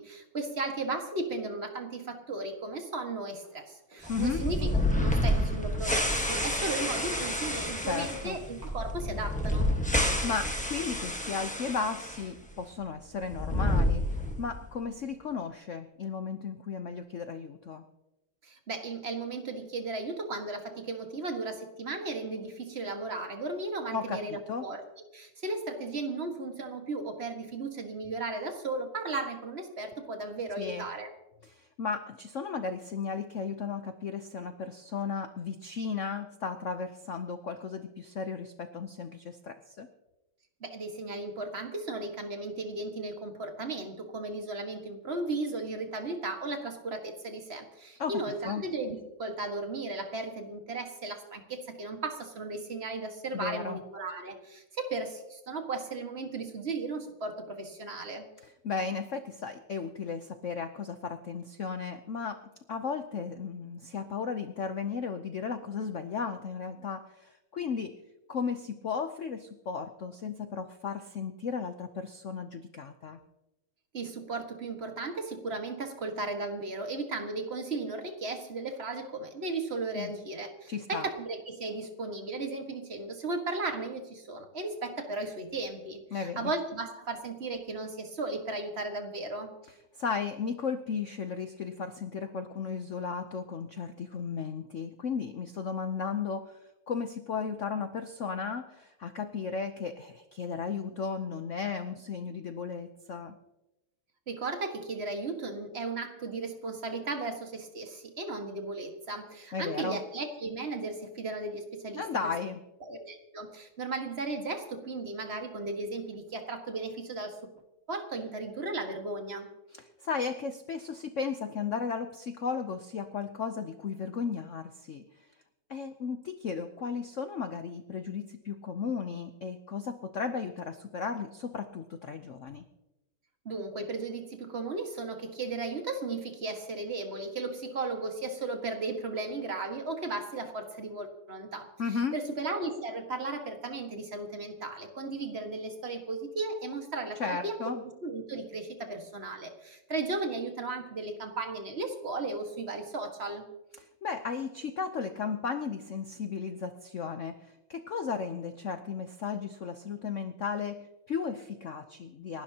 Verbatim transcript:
Questi alti e bassi dipendono da tanti fattori come sonno e stress. Non Mh-mh. significa che non stai facendo progressi, è solo il modo in cui Certo. semplicemente il tuo corpo si adattano. Ma quindi questi alti e bassi possono essere normali, ma come si riconosce il momento in cui è meglio chiedere aiuto? Beh, il- è il momento di chiedere aiuto quando la fatica emotiva dura settimane e rende difficile lavorare, dormire o Ho mantenere i capito. rapporti. Se le strategie non funzionano più o perdi fiducia di migliorare da solo, parlarne con un esperto può davvero Sì. aiutare. Ma ci sono magari segnali che aiutano a capire se una persona vicina sta attraversando qualcosa di più serio rispetto a un semplice stress? Beh, dei segnali importanti sono dei cambiamenti evidenti nel comportamento, come l'isolamento improvviso, l'irritabilità o la trascuratezza di sé. Ho Inoltre, capito. anche delle difficoltà a dormire, la perdita di interesse e la stanchezza che non passa sono dei segnali da osservare e Vero. monitorare. Se persistono, può essere il momento di suggerire un supporto professionale. Beh, in effetti, sai, è utile sapere a cosa fare attenzione, ma a volte mm, si ha paura di intervenire o di dire la cosa sbagliata in realtà. Quindi, come si può offrire supporto senza però far sentire l'altra persona giudicata? Il supporto più importante è sicuramente ascoltare davvero, evitando dei consigli non richiesti, delle frasi come devi solo Mm, reagire. ci Fai sta, capire che sei disponibile, ad esempio dicendo se vuoi parlarne io ci sono e rispetta però i suoi tempi. è A vero. volte basta far sentire che non si è soli per aiutare davvero. Sai, mi colpisce il rischio di far sentire qualcuno isolato con certi commenti, quindi mi sto domandando come si può aiutare una persona a capire che eh, chiedere aiuto non è un segno di debolezza. Ricorda che chiedere aiuto è un atto di responsabilità verso se stessi e non di debolezza. È Anche gli vero? atleti e i manager si affidano a degli Ah, specialisti per dai, sentirsi detto. Normalizzare il gesto, quindi magari con degli esempi di chi ha tratto beneficio dal supporto, aiuta a ridurre la vergogna. sai, è che spesso si pensa che andare dallo psicologo sia qualcosa di cui vergognarsi. E mm, ti chiedo quali sono magari i pregiudizi più comuni e cosa potrebbe aiutare a superarli, soprattutto tra i giovani. Dunque, i pregiudizi più comuni sono che chiedere aiuto significhi essere deboli, che lo psicologo sia solo per dei problemi gravi o che basti la forza di volontà. Per Mhm. superarli serve parlare apertamente di salute mentale, condividere delle storie positive e mostrare la terapia Certo. come uno strumento di crescita personale. Tra i giovani aiutano anche delle campagne nelle scuole o sui vari social. Beh, hai citato le campagne di sensibilizzazione. Che cosa rende certi messaggi sulla salute mentale più efficaci di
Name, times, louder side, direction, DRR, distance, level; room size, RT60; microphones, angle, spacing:
voice 1, 0.0-9.7 18.4-24.8 25.1-31.1 40.6-58.3 73.9-89.5 104.3-112.3 112.8-117.5 117.9-119.5 133.5-153.5, right 3 dB, 30° right, 5 dB, 1.7 m, -35 dB
Walk footsteps, 3.4-3.6 3.9-10.0, right 2 dB, 80° right, 5.1 m, -52 dB
sound 1, 4.0-12.2 12.5-12.6 13.2-14.6, left 1 dB, 5° left, 0.9 m, -29 dB
voice 2, 4.1-4.4 7.8-8.4 10.0-14.0 14.4-17.8 23.9-24.7 30.6-30.8 31.4-39.9 48.0-48.6 53.3-53.8 58.4-68.0 68.3-73.2 79.9-80.1 80.7-81.1 86.1-86.5 90.0-96.6 96.9-103.3 109.5-110.0 112.0-112.6 119.7-125.0 125.7-132.6 141.8-142.2 147.2-147.8 153.8-162.4, left 5 dB, 75° left, 8 dB, 0.7 m, -35 dB
29.5 x 12.0 x 2.9 m, 0.97 s
omnidirectional pair, 2.3 m